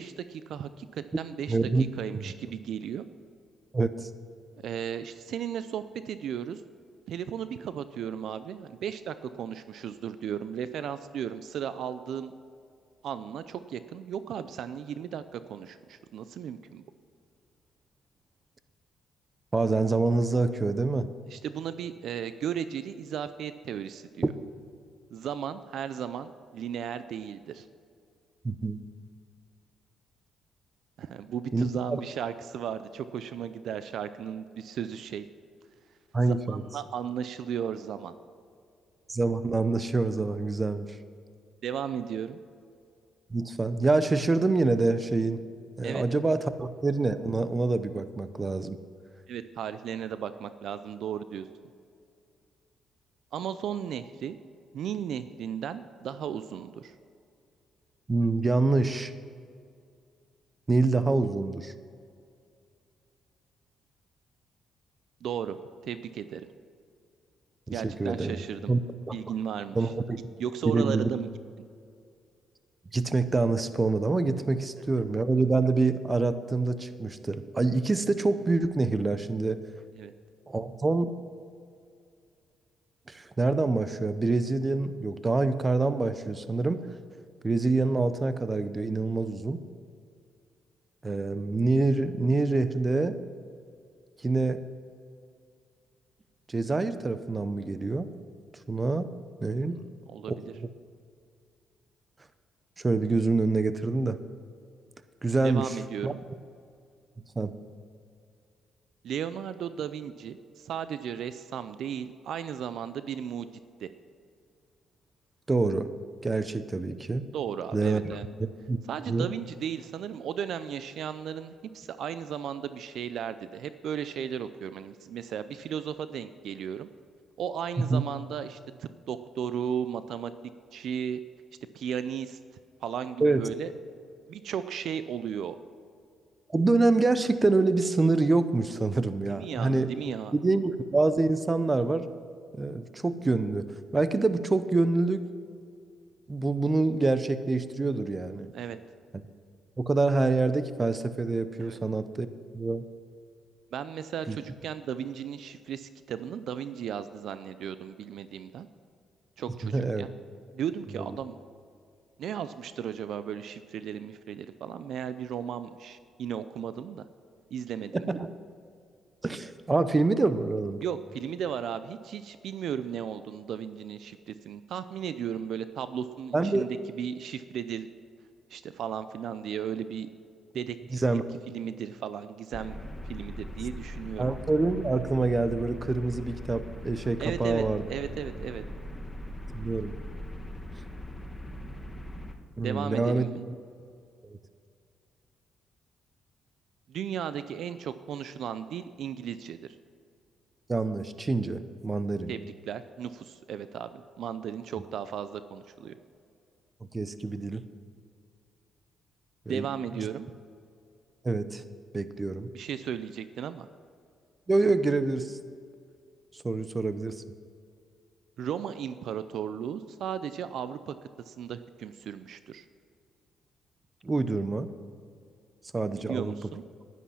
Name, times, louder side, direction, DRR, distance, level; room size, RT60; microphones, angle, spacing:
voice 1, 0.0-1.6 2.0-3.0 4.6-6.6 7.1-12.3 13.0-16.8 21.3-24.3 25.1-27.7 31.0-35.2 36.2-38.1 41.6-42.4 45.8-46.0 49.3-51.5 53.3-54.4 54.7-56.9 65.2-66.4 67.7-68.7 69.1-69.9 70.4-71.3 80.0-80.1 100.1-100.5 105.4-106.2 109.0-113.5 113.8-113.9 117.3-118.2 118.9-126.9 127.4-130.3 130.7-131.2 131.7-132.4 132.8-133.7 134.3-135.6 139.3-140.3 148.5-148.8 151.6-151.8 153.7-158.7 159.4-160.1 160.5-161.3 162.2-167.1 167.5-168.1 170.8-177.9 178.5-180.1 180.5-181.0 181.5-182.8 183.0-184.3 187.2-187.6 187.9-188.6 192.6-193.4 196.9-199.8 202.3-206.0 209.5-210.3 212.5-213.7 218.4-220.9 221.3-222.6 226.0-226.6, right 8 dB, 70° right, 13 dB, 0.5 m, -35 dB
voice 2, 1.5-1.9 2.2-2.3 3.7-4.1 19.5-21.1 24.2-24.3 28.4-28.8 31.5-32.0 36.1-36.6 39.1-41.0 43.3-45.4 45.8-48.8 58.1-59.1 60.7-61.7 67.7-68.4 68.7-68.8 69.1-69.2 69.8-70.2 70.6-71.1 72.9-79.6 80.5-81.1 83.1-86.9 87.4-89.6 91.0-93.2 94.2-94.6 96.5-98.1 98.7-99.1 99.4-99.8 100.3-100.4 102.8-104.2 105.2-105.8 106.0-106.1 107.4-107.6 115.5-115.9 116.2-117.3 117.7-118.8 119.1-119.3 127.8-128.0 133.2-133.4 136.5-139.9 140.3-142.1 142.5-145.3 146.3-148.5 149.1-149.2 149.8-152.3 152.5-152.9 154.3-154.4 159.7-160.1 161.0-161.1 167.9-168.3 169.2-170.8 176.3-176.6 180.9-181.2 184.2-187.8 189.5-189.9 192.6-193.3 194.3-194.4 200.7-202.3 206.9-207.6 209.5-209.7 209.9-210.1 211.2-211.6 211.9-212.5 214.5-215.4 216.4-217.2 224.0-224.7 225.7-226.3, right 3 dB, 25° right, 12 dB, 0.7 m, -26 dB
sound 1, 182.5-192.3, left 1 dB, 10° left, 1.4 m, -40 dB
11.0 x 10.0 x 5.8 m, 2.3 s
cardioid pair, 90°, 0 cm